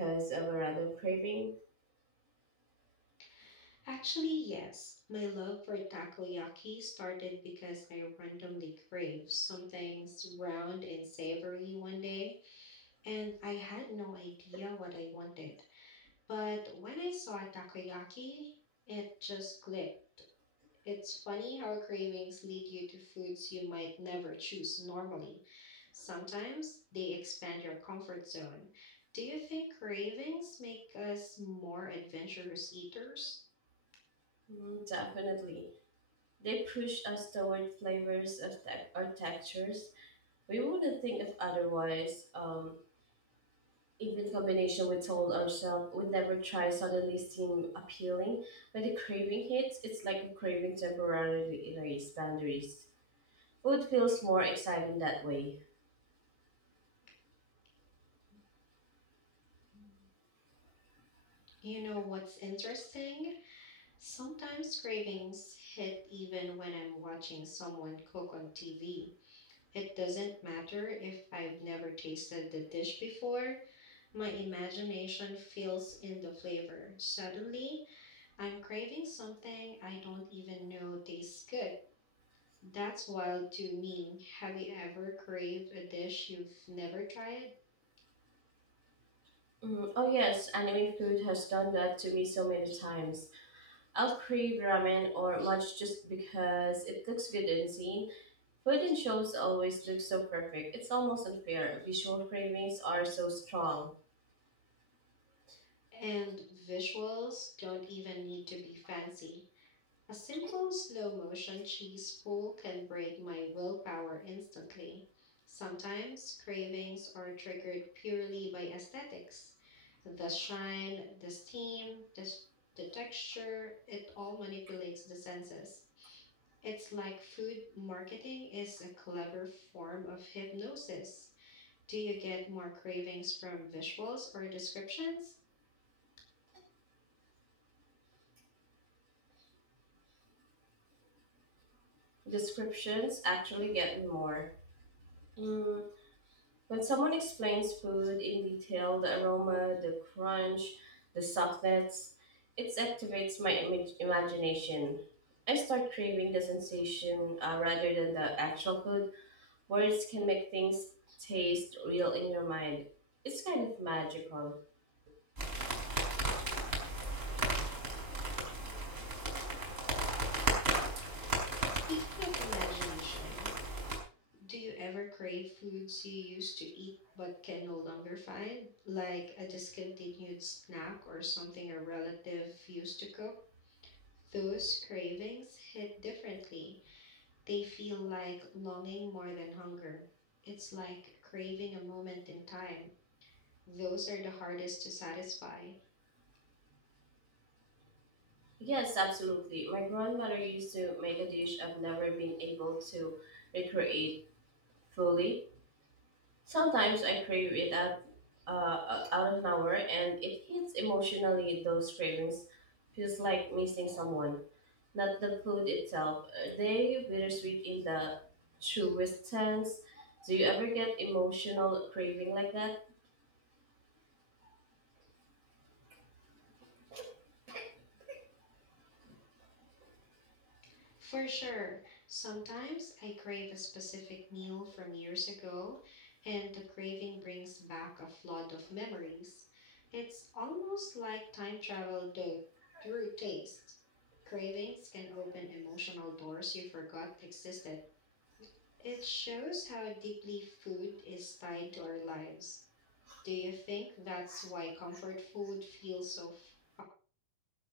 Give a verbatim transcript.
because of a random craving? Actually, yes. My love for takoyaki started because I randomly craved something s- round and savory one day, and I had no idea what I wanted. But when I saw takoyaki, it just clicked. It's funny how cravings lead you to foods you might never choose normally. Sometimes they expand your comfort zone. Do you think cravings make us more adventurous eaters? Mm, definitely. They push us toward flavors of te- or textures we wouldn't think of otherwise. Um, even combination we told ourselves we'd never try suddenly seem appealing. When the craving hits, it's like a craving temporarily erase boundaries. Food feels more exciting that way. You know what's interesting? Sometimes cravings hit even when I'm watching someone cook on T V. It doesn't matter if I've never tasted the dish before, my imagination fills in the flavor. Suddenly, I'm craving something I don't even know tastes good. That's wild to me. Have you ever craved a dish you've never tried? Mm, oh yes, anime food has done that to me so many times. I'll crave ramen or much just because it looks good in scene. Food in shows always look so perfect. It's almost unfair. Visual cravings are so strong. And visuals don't even need to be fancy. A simple slow motion cheese pull can break my willpower instantly. Sometimes cravings are triggered purely by aesthetics. The shine, the steam, the, s- the texture, it all manipulates the senses. It's like food marketing is a clever form of hypnosis. Do you get more cravings from visuals or descriptions? Descriptions actually get me more. Mm, when someone explains food in detail, the aroma, the crunch, the softness, it activates my imag- imagination. I start craving the sensation uh, rather than the actual food. Words can make things taste real in your mind. It's kind of magical. Speaking of imagination, do you ever crave foods you used to eat but can no longer find, like a discontinued snack or something a relative used to cook? Those cravings hit differently. They feel like longing more than hunger. It's like craving a moment in time. Those are the hardest to satisfy. Yes, absolutely. My grandmother used to make a dish I've never been able to recreate fully. Sometimes I crave it out, uh, out of nowhere, and it hits emotionally. Those cravings feels like missing someone, not the food itself. Uh, They bittersweet in the truest sense. Do you ever get emotional craving like that? For sure, sometimes I crave a specific meal from years ago, and the craving brings back a flood of memories. It's almost like time travel though, through taste. Cravings can open emotional doors you forgot existed. It shows how deeply food is tied to our lives. Do you think that's why comfort food feels so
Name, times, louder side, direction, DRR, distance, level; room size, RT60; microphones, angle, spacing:
voice 1, 0.0-1.5 34.5-35.6 36.4-40.1 40.5-42.7 44.0-49.6 49.9-52.7 53.6-55.5 89.6-98.2 98.7-100.6 100.9-103.9 142.3-144.5 145.4-145.8 146.7-152.1 152.6-155.0 155.5-159.2 159.7-160.8 161.2-162.8 163.2-164.5 198.6-204.1 205.0-205.3 206.5-207.9 208.5-212.4 212.9-214.4 214.9-218.1 218.6-222.7 226.9-227.1 227.5-227.6 228.1-228.2 242.8-242.9 253.1-253.2 254.3-254.4, right 1 dB, 30° right, 0 dB, 6.3 m, -34 dB
voice 2, 3.2-18.5 18.9-19.9 20.8-33.4 58.3-58.4 59.7-60.1 61.6-81.7 82.6-87.5 105.9-109.7 110.1-122.4 122.8-126.2 126.6-135.3 171.0-173.9 174.4-176.9 177.2-183.3 183.7-184.0 184.3-190.0 190.4-191.0 191.2-192.9 193.2-193.3 193.7-195.7 230.8-242.4 242.8-243.6 244.3-247.8 248.4-248.5 248.8-252.6 253.2-256.5, left 3 dB, 65° left, 2 dB, 7.4 m, -42 dB
sound 1, 165.4-174.0, right 1 dB, 10° right, 4.6 m, -36 dB
15.5 x 12.5 x 4.1 m, 0.39 s
omnidirectional pair, 5.7 m